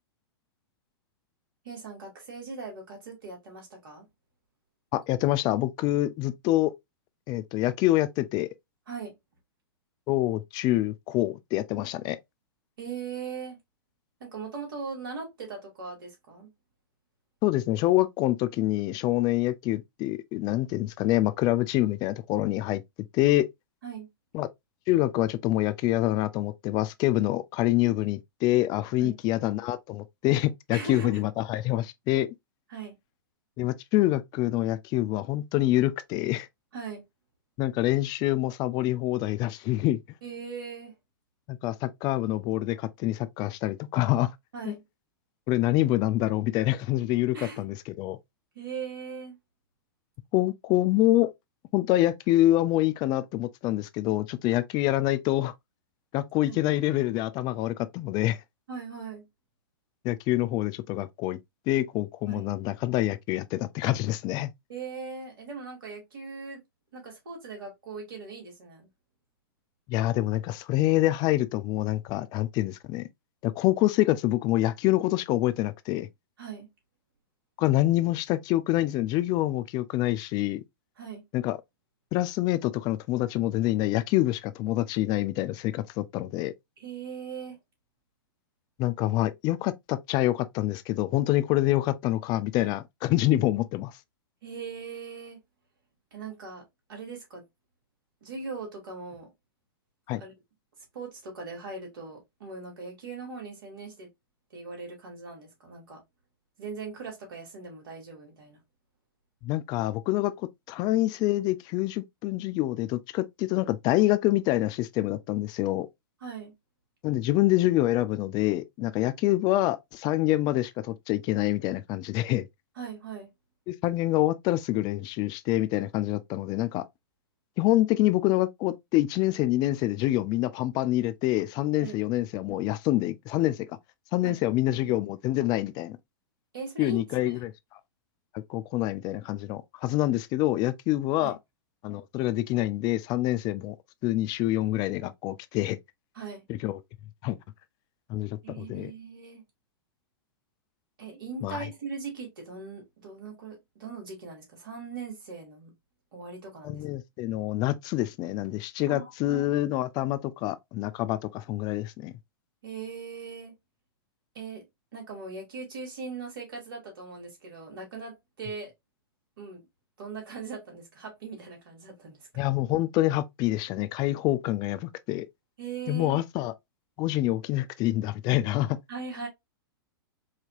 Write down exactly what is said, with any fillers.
K さん、学生時代部活ってやってましたか？あ、やってました。僕、ずっと、えっと、野球をやってて、はい。小中高ってやってましたね。えー、なんかもともと習ってたとかですか？そうですね。小学校の時に少年野球っていう、なんていうんですかね。まあ、クラブチームみたいなところに入ってて、はい。まあ、中学はちょっともう野球嫌だなと思って、バスケ部の仮入部に行って、あ、雰はい。囲気嫌だなと思って、野球部にまた入りまして、はい。で、まあ、中学の野球部は本当に緩くて、はい。なんか練習もサボり放題だし、えー、なんかサッカー部のボールで勝手にサッカーしたりとか、はい。これ何部なんだろうみたいな感じで緩かったんですけど、えー、高校も本当は野球はもういいかなって思ってたんですけど、ちょっと野球やらないと学校行けないレベルで頭が悪かったので、はいはい。野球の方でちょっと学校行って、高校もはい。なんだかんだ野球やってたって感じですね。えー、え、でもなんか野球、なんかスポーツで学校行けるのいいですね。いやーでもなんかそれで入るともうなんか、なんていうんですかね。だから高校生活僕もう野球のことしか覚えてなくて、はい。他何にもした記憶ないんですよ。授業も記憶ないし、はい。なんか、クラスメートとかの友達も全然いない、野球部しか友達いないみたいな生活だったので、えー、なんかまあ、良かったっちゃ良かったんですけど、本当にこれで良かったのか、みたいな感じにも思ってます。えー、え、なんか、あれですか？授業とかも、はい。あれ、スポーツとかで入ると、もうなんか野球の方に専念してって言われる感じなんですか？なんか、全然クラスとか休んでも大丈夫みたいな。なんか、僕の学校単位制できゅうじゅっぷん授業で、どっちかっていうとなんか大学みたいなシステムだったんですよ。はい。なんで自分で授業を選ぶので、なんか野球部はさん限までしか取っちゃいけないみたいな感じで、はい、はい。で、さん限が終わったらすぐ練習してみたいな感じだったので、なんか、基本的に僕の学校っていちねん生、にねん生で授業をみんなパンパンに入れて、さんねん生、はい。よねん生はもう休んでいく、さんねん生か。さんねんはい。生はみんな授業もう全然ないみたいな。えーそれ週2いいんです回ぐらね。いしか学校来ないみたいな感じのはずなんですけど、野球部はい。は、あの、それができないんで、さんねん生も普通に週よんぐらいで学校来て、はい。授業を受けるみたいな感じだっえたので、ー、え、引まあ、退する時期ってどん、どのく、どの時期なんですか？ さん 年生の終わりとかなんですか？さんねん生の夏ですね。なんで7ああ月の頭とか半ばとか、そんぐらいですね。ー、えー、え、なんかもう野球中心の生活だったと思うんですけど、亡くなって、うん、どんな感じだったんですか？ハッピーみたいな感じだったんですか？いや、もう本当にハッピーでしたね。開放感がやばくて。で、もうええ、朝ごじに起きなくていいんだ、みたいな。はいはい。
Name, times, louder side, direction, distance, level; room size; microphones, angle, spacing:
voice 1, 1.6-4.1 8.9-9.1 12.8-13.6 14.2-16.5 23.8-24.1 29.0-29.2 30.7-31.2 32.7-32.9 36.7-37.0 40.2-40.9 44.5-44.8 47.3-47.6 48.5-49.4 56.5-56.6 58.7-59.2 62.3-62.4 64.7-66.6 66.9-68.9 76.4-76.7 81.0-81.2 86.8-87.6 94.4-95.4 96.1-96.6 96.9-97.4 98.2-99.3 100.2-100.3 100.9-104.1 104.5-106.0 106.6-108.6 116.2-116.5 122.8-123.3 131.8-132.0 134.2-134.4 136.5-137.3 141.2-141.4 146.1-146.5 148.4-149.4 151.0-155.7 156.1-156.8 158.9-159.5 162.6-163.5 164.3-164.6 164.9-168.7 169.4-169.6 170.0-172.2 175.6-176.2 178.9-179.3, right 5 dB, 70° right, 2.4 m, -39 dB
voice 2, 4.9-6.7 7.3-8.5 10.1-12.2 17.4-22.8 23.1-23.5 24.3-24.5 24.9-32.3 33.6-36.5 37.6-40.0 41.5-44.3 44.6-44.7 45.5-48.2 50.3-51.3 51.7-55.5 56.1-58.4 60.0-61.4 61.7-64.5 69.9-73.1 73.4-76.1 77.6-80.6 81.3-81.6 82.1-86.5 88.8-93.9 100.1-100.2 109.4-115.9 117.0-122.5 123.7-126.9 127.6-133.7 134.1-136.0 136.8-137.5 138.3-141.4 141.8-143.8 144.0-145.8 146.6-146.8 147.2-147.4 148.1-148.9 151.4-151.7 156.6-162.1 172.4-175.3 175.9-176.5 177.0-178.8, left 16 dB, 35° left, 0.4 m, -26 dB
4.8 x 2.8 x 2.3 m
hypercardioid pair, 110°, 12 cm